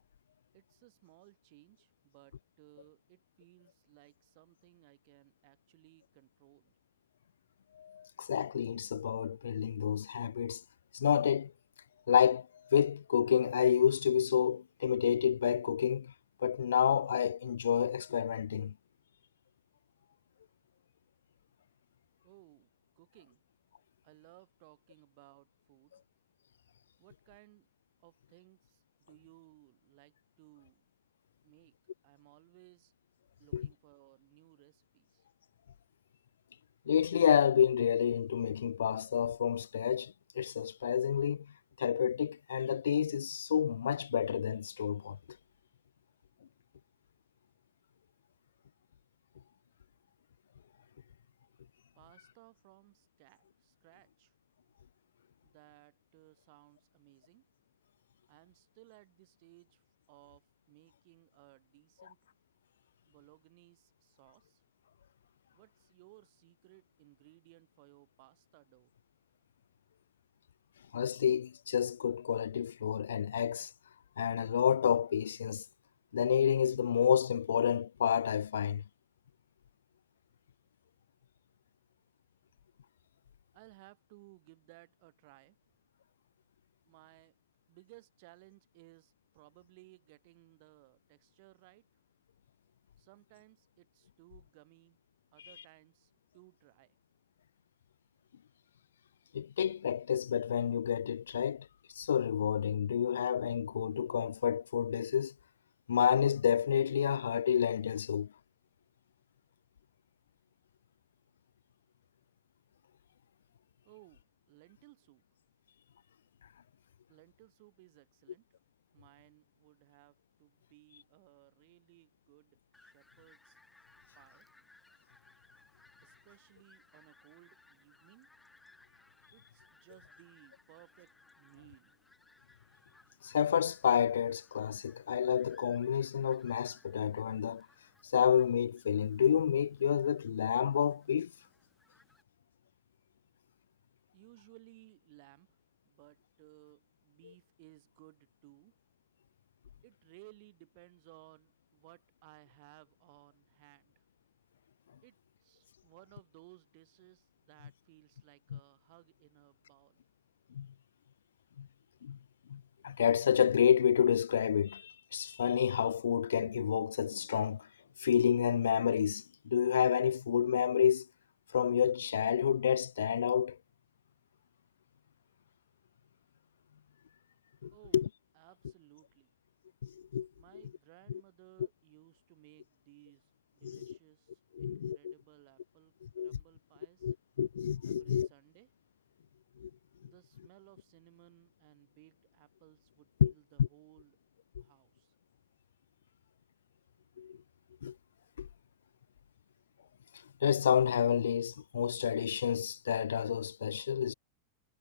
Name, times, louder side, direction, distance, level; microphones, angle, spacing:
voice 1, 0.5-6.7 22.2-23.4 24.0-26.0 27.0-27.7 28.0-30.8 31.4-31.7 32.0-32.9 33.4-35.3 52.0-54.3 55.4-57.5 58.3-62.4 63.1-64.6 65.5-68.9 83.5-85.6 86.8-87.4 87.7-91.9 93.0-95.0 95.3-97.0 113.8-115.2 117.1-118.6 118.9-123.6 124.2-124.7 126.0-128.3 129.3-131.1 131.4-132.0 144.1-145.6 145.9-148.8 149.8-154.1 155.0-160.0 177.7-178.1 178.3-179.3 180.3-187.1 187.9-188.7 190.0-194.2 194.6-195.2, right 23 dB, 50° right, 5.4 m, -61 dB
voice 2, 7.8-10.6 10.9-11.5 12.1-16.1 16.4-18.7 33.5-33.7 36.9-41.5 41.8-45.2 70.9-73.7 74.2-75.6 76.1-78.8 99.3-101.7 102.0-105.3 105.9-108.3 133.2-137.7 138.1-141.3 158.5-158.6 160.5-160.7 161.6-161.7 162.0-162.2 162.5-167.7 168.0-171.1 171.5-173.6 177.6-178.1 179.8-180.3 181.1-181.2 183.6-183.9 184.5-185.1 186.0-186.4 187.0-188.3 189.6-189.7 193.2-193.3 193.6-193.7 197.2-197.4 197.8-197.9 198.4-198.5 200.4-204.1, left 8 dB, 65° left, 0.3 m, -29 dB
Fowl, 122.7-142.2, left 2 dB, 5° left, 4.7 m, -65 dB
figure-of-eight pair, 90°, 0 cm